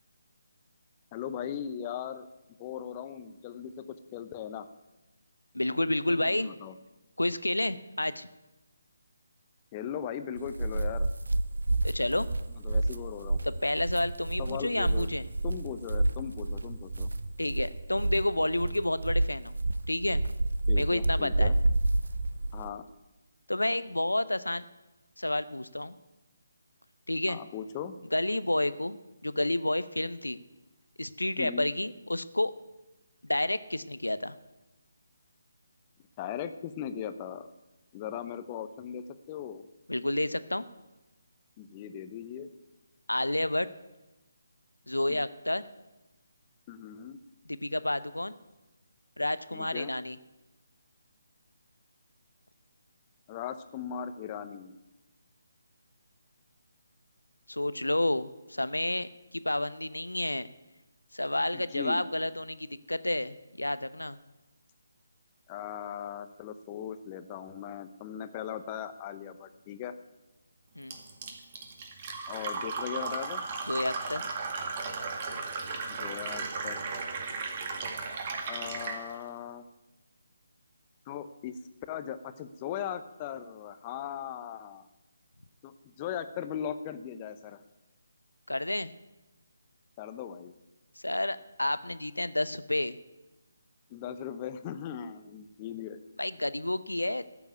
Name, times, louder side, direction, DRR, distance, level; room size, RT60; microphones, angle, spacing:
voice 1, 1.1-2.3 2.6-3.8 4.1-4.7 6.1-6.7 9.7-11.1 12.6-13.4 14.4-15.1 15.4-17.1 20.7-21.5 22.5-22.8 27.3-28.0 31.4-31.6 36.2-37.5 37.9-39.7 41.6-42.5 45.1-45.3 46.7-47.2 49.5-49.9 53.3-54.8 61.5-62.0 65.5-69.9 72.3-73.4 75.9-76.8 78.4-79.6 81.1-81.6 81.9-84.9 85.6-87.6 90.0-90.5 93.9-96.0, left 9 dB, 25° left, 11 dB, 0.8 m, -38 dB
voice 2, 5.5-6.5 7.2-8.3 11.8-12.3 13.4-15.3 17.4-19.5 19.9-20.2 20.8-21.5 23.5-24.6 25.2-26.0 27.1-27.4 28.1-29.0 29.2-30.4 31.0-32.5 33.2-34.3 39.9-40.6 43.1-43.7 44.9-45.7 47.5-48.3 49.2-50.2 57.5-60.5 61.1-64.2 70.8-71.0 73.7-74.2 88.5-88.9 91.0-93.0 96.2-97.2, left 1 dB, 90° left, 15 dB, 0.8 m, -30 dB
sound 1, 10.4-22.7, right 2 dB, 75° right, 0.7 m, -29 dB
Fill (with liquid), 70.9-79.0, right 4 dB, 35° right, 2.0 m, -35 dB
14.0 x 7.1 x 9.3 m, 1.0 s
figure-of-eight pair, 150°, 0 cm